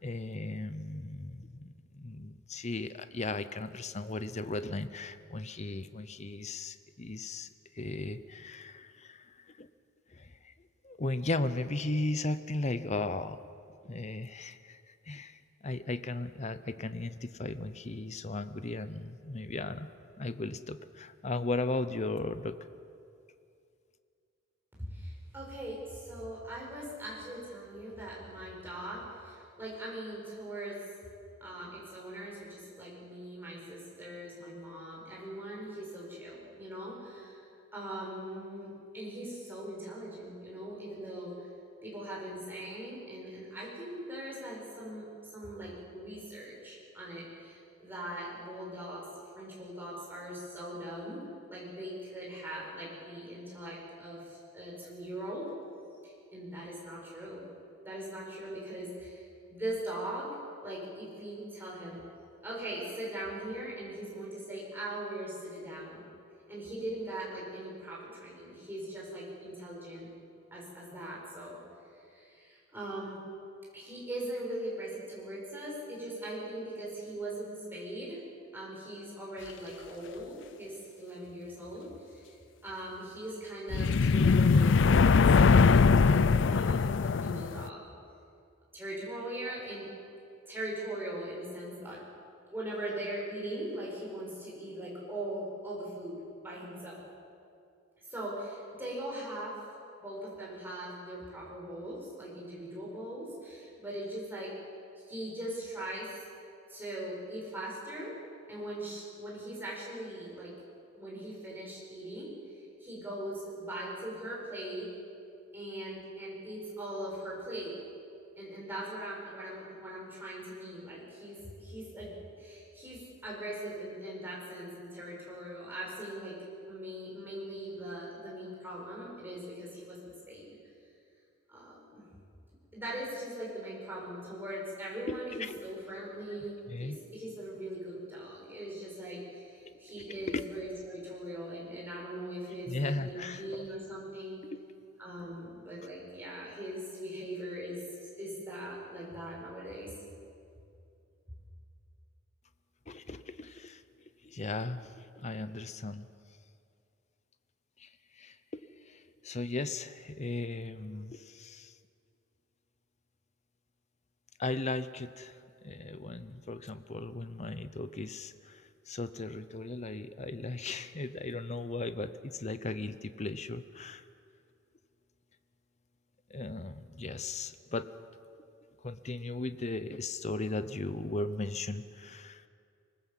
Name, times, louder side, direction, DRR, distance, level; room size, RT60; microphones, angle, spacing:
voice 1, 0.0-9.7 10.1-10.5 10.8-13.4 13.8-19.9 20.2-22.6 135.1-135.6 136.7-137.0 140.3-140.4 142.7-143.6 144.4-144.6 152.9-153.8 154.2-156.1 157.8-161.8 164.4-174.0 176.3-177.9 178.8-182.5, left 2 dB, 35° left, 12 dB, 0.8 m, -37 dB
voice 2, 24.9-30.8 31.4-37.5 37.7-41.5 41.8-49.0 49.4-51.2 51.5-55.5 56.0-57.5 57.8-60.4 60.6-62.0 62.4-66.0 66.5-70.1 70.5-71.6 72.1-73.2 73.7-78.2 78.5-82.4 82.6-85.2 85.5-87.8 88.7-89.9 90.5-92.0 92.5-97.0 98.1-99.6 100.0-104.5 105.0-106.1 106.7-108.1 108.5-110.5 110.9-114.9 115.5-117.7 118.4-122.1 122.4-126.4 126.7-130.6 131.5-132.0 132.7-136.6 136.8-144.4 145.0-147.8 148.2-149.9, right 1 dB, 10° right, -5 dB, 7.7 m, -41 dB
sound 1, 83.7-87.7, left 4 dB, 60° left, 0.5 m, -22 dB
25.5 x 20.0 x 7.5 m, 2.4 s
head